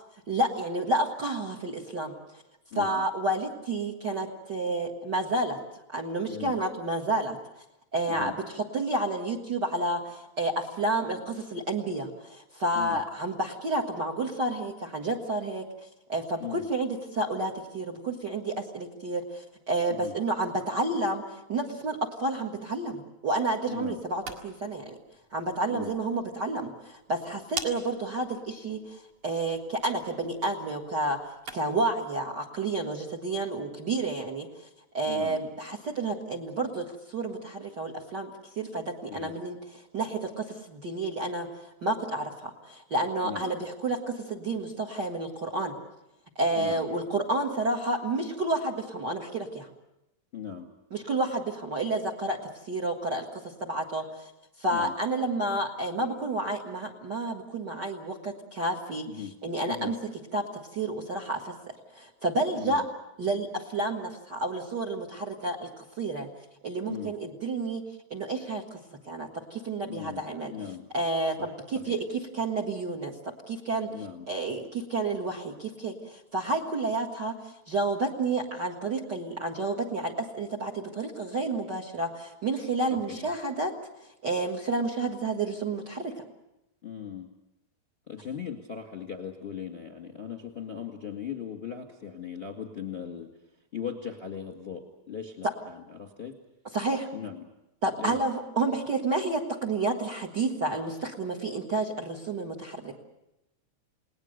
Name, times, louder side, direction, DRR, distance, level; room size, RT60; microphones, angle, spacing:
voice 1, 0.3-2.4 2.7-5.6 5.9-7.4 7.9-15.6 16.1-25.0 25.3-31.2 31.5-34.5 34.9-38.3 38.5-45.7 46.3-49.7 50.9-52.4 52.6-54.3 54.6-59.1 59.4-59.9 60.3-60.4 60.7-61.5 61.9-62.8 63.2-66.3 66.6-67.8 68.1-68.8 69.1-70.5 70.9-73.1 73.5-73.9 74.3-83.7 84.2-86.1 96.7-97.1 97.8-102.9, right 2 dB, 40° right, 2 dB, 1.7 m, -30 dB
voice 2, 2.7-3.0 6.3-6.6 8.1-8.3 12.7-13.0 16.4-16.6 19.9-20.1 23.7-24.0 25.7-25.9 35.1-35.4 39.1-39.3 43.2-43.5 46.5-46.8 50.3-50.7 54.7-54.9 59.1-59.3 59.7-59.9 62.6-62.9 66.9-67.1 69.9-70.2 70.5-70.9 71.4-72.0 73.9-74.3 82.9-83.3 86.8-87.3 88.1-93.3 93.7-96.4 97.1-97.5 98.0-98.2, left 8 dB, 25° left, 2 dB, 1.4 m, -38 dB
sound 1, 23.9-31.9, right 3 dB, 60° right, 3.3 m, -45 dB
29.5 x 19.5 x 6.6 m, 0.90 s
omnidirectional pair, 3.9 m